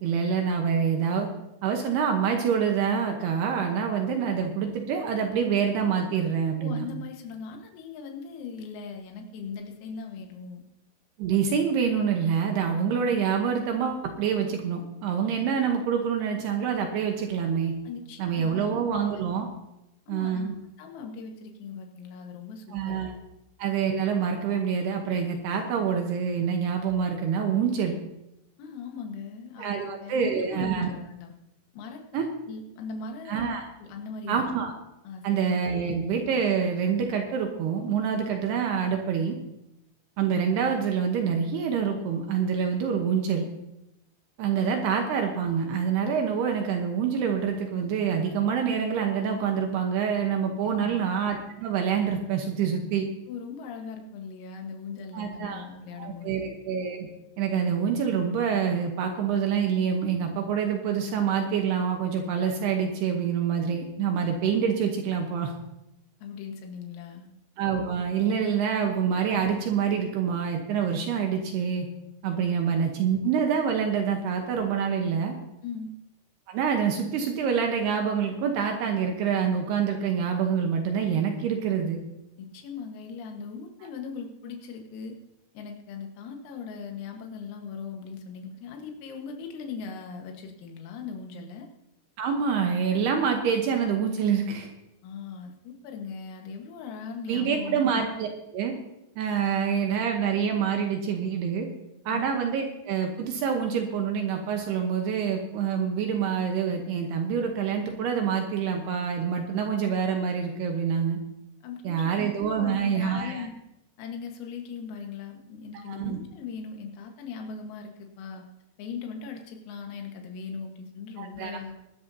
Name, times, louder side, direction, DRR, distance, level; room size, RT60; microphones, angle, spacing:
voice 1, 0.0-1.3 1.6-6.9 11.2-17.7 18.2-19.5 20.1-20.5 22.7-23.1 23.6-28.0 29.6-30.9 32.1-32.3 33.3-33.7 34.3-34.7 35.2-39.4 40.2-43.5 44.4-53.1 55.1-55.7 55.9-57.1 57.4-65.5 67.6-71.9 72.2-75.4 76.5-82.0 92.2-94.7 97.3-98.8 99.2-101.7 102.1-111.2 111.8-113.5 115.9-116.2 121.2-121.6, right 7 dB, 75° right, 3 dB, 2.5 m, -26 dB
voice 2, 6.6-10.7 17.9-18.8 20.1-20.5 20.8-23.0 28.6-31.3 31.7-32.2 32.5-34.5 35.1-35.4 50.6-51.0 53.3-56.4 66.2-67.3 75.6-75.9 82.4-85.2 85.6-91.7 95.0-97.9 102.1-102.3 111.6-112.1 112.4-113.6 114.0-118.5 118.8-121.7, left 5 dB, 85° left, 3 dB, 4.3 m, -39 dB
20.5 x 12.5 x 2.8 m, 0.87 s
omnidirectional pair, 5.9 m